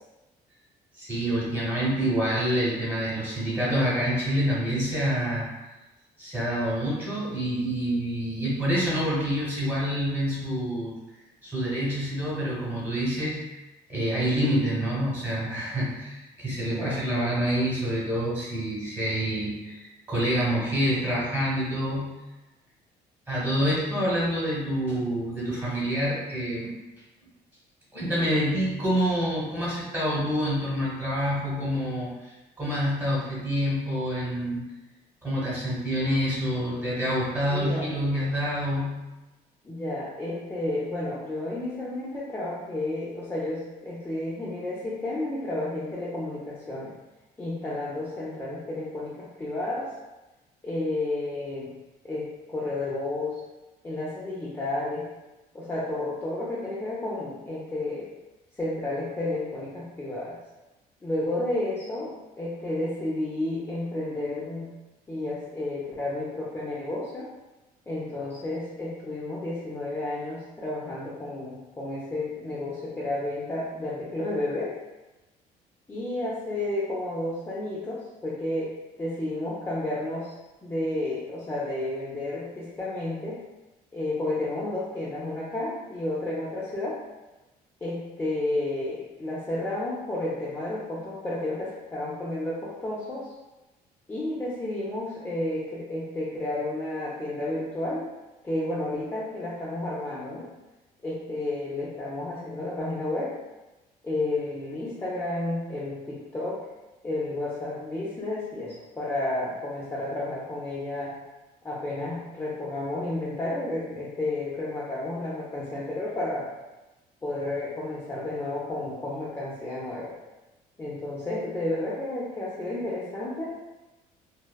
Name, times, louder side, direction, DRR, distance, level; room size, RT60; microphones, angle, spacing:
voice 1, 1.0-5.5 6.2-10.9 11.4-13.4 13.9-22.1 23.3-26.7 27.9-32.3 32.6-34.6 35.2-39.0, equal, 10° right, -6 dB, 1.2 m, -27 dB
voice 2, 16.7-17.1 37.5-37.9 39.6-46.9 47.4-49.9 50.6-51.7 52.0-53.4 53.8-55.0 55.5-58.1 58.6-60.4 61.0-62.1 62.4-64.7 65.1-67.3 67.9-74.7 75.9-78.7 79.0-80.3 80.6-83.4 83.9-87.0 87.8-93.3 94.1-98.0 98.4-100.5 101.0-103.3 104.0-106.6 107.0-111.1 111.6-116.5 117.2-120.1 120.8-123.5, left 2 dB, 15° left, -8 dB, 0.5 m, -31 dB
2.6 x 2.2 x 2.2 m, 1.1 s
cardioid pair, 110°, 17 cm